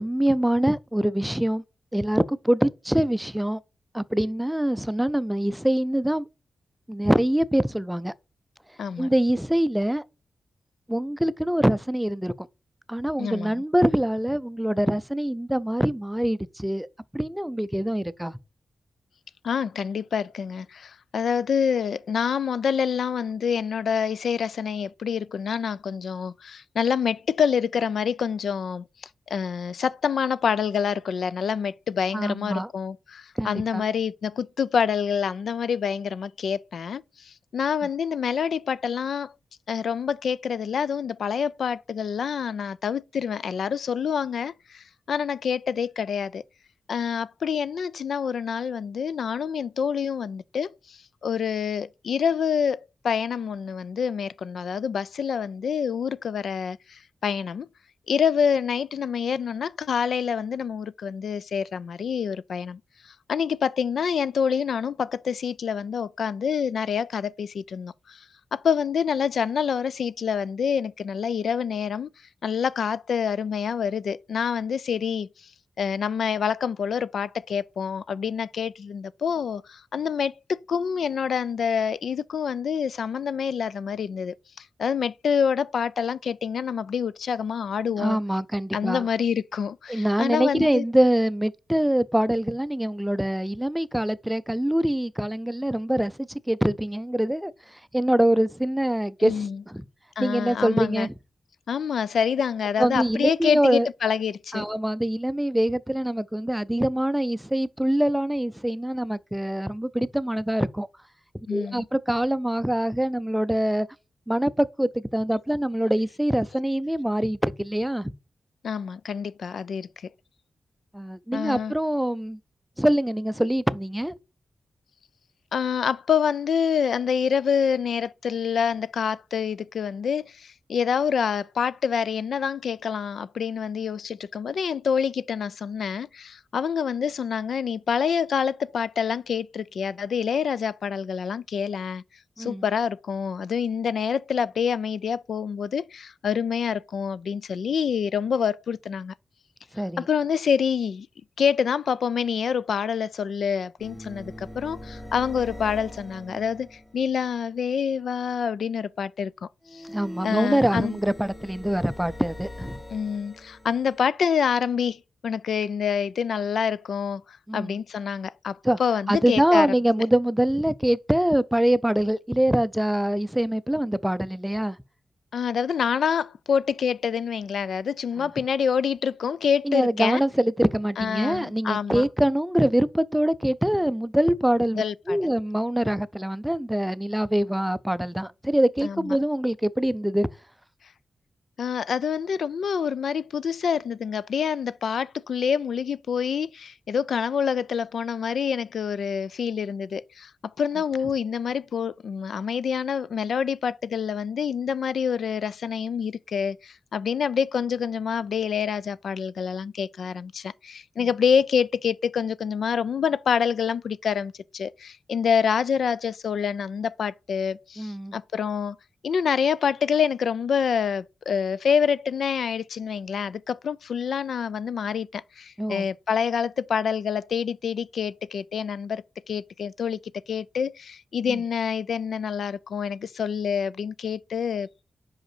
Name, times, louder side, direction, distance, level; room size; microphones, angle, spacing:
voice 1, 0.0-1.6 1.9-3.6 3.9-6.3 6.9-8.1 9.0-10.0 10.9-12.5 12.9-16.9 17.1-18.4 32.1-32.7 33.4-33.8 88.0-89.1 89.9-97.5 97.9-99.5 99.7-99.8 100.2-101.1 102.8-103.9 104.5-110.9 111.5-113.9 114.3-118.1 120.9-122.4 122.8-124.1 142.4-142.6 149.7-150.1 159.9-162.8 167.5-167.7 168.6-168.8 169.1-174.8 179.6-190.3 217.8-218.2 225.6-225.9 231.3-231.4, right 1 dB, 5° right, 0.4 m, -24 dB
voice 2, 8.8-9.1 13.2-13.6 19.4-28.8 29.3-39.3 39.7-46.4 46.9-57.7 58.1-62.8 63.0-68.2 68.5-72.1 72.4-75.3 75.8-88.2 88.7-90.8 99.2-99.6 100.2-101.1 101.7-104.7 111.5-111.8 118.6-119.9 121.3-121.7 125.5-142.0 142.4-149.1 150.0-151.1 151.4-159.3 159.7-159.8 160.2-161.0 162.9-169.7 175.3-180.2 181.0-182.0 184.7-185.2 188.8-189.2 191.6-200.3 200.6-218.8 219.0-230.0 230.3-234.7, left 7 dB, 85° left, 0.3 m, -27 dB
sound 1, 153.8-157.3 159.6-164.0, left 1 dB, 15° left, 2.0 m, -42 dB
5.3 x 5.0 x 4.4 m
wide cardioid pair, 95°, 0 cm